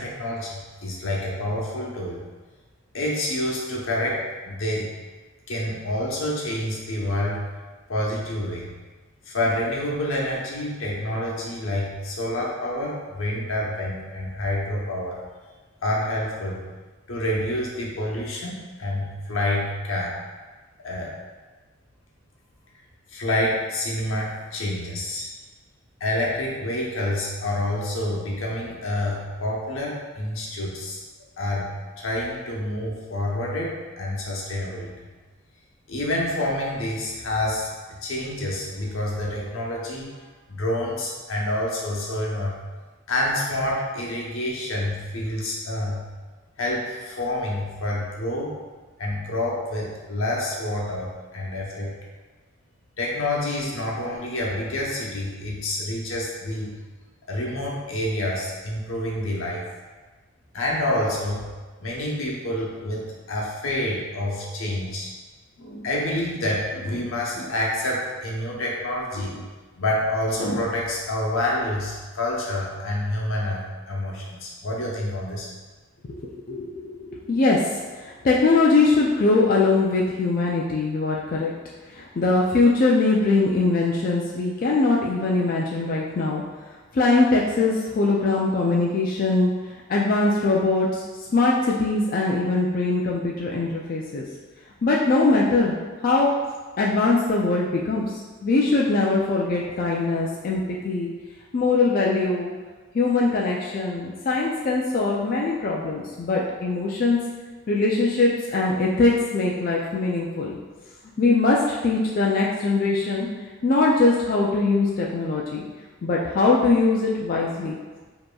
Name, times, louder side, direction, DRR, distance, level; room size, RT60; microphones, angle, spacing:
voice 1, 0.0-2.2 2.9-4.9 5.5-7.4 7.9-8.7 9.2-15.2 15.8-16.6 17.1-20.1 20.8-21.1 23.1-25.3 26.0-31.0 31.4-34.9 35.9-37.7 38.0-40.1 40.5-42.6 43.1-46.1 46.6-48.6 49.0-52.0 53.0-56.8 57.3-59.6 60.5-61.4 61.8-65.1 65.6-69.5 69.7-75.5, left 1 dB, 85° left, -3 dB, 0.9 m, -28 dB
voice 2, 76.1-81.5 81.9-86.4 86.9-89.5 89.9-91.0 91.3-94.2 94.8-95.8 96.0-96.3 96.8-101.1 101.5-102.5 102.9-107.2 107.7-110.6 111.2-113.3 113.6-115.6 116.0-117.8, left 3 dB, 45° left, -3 dB, 0.3 m, -22 dB
5.1 x 2.9 x 2.3 m, 1.3 s
head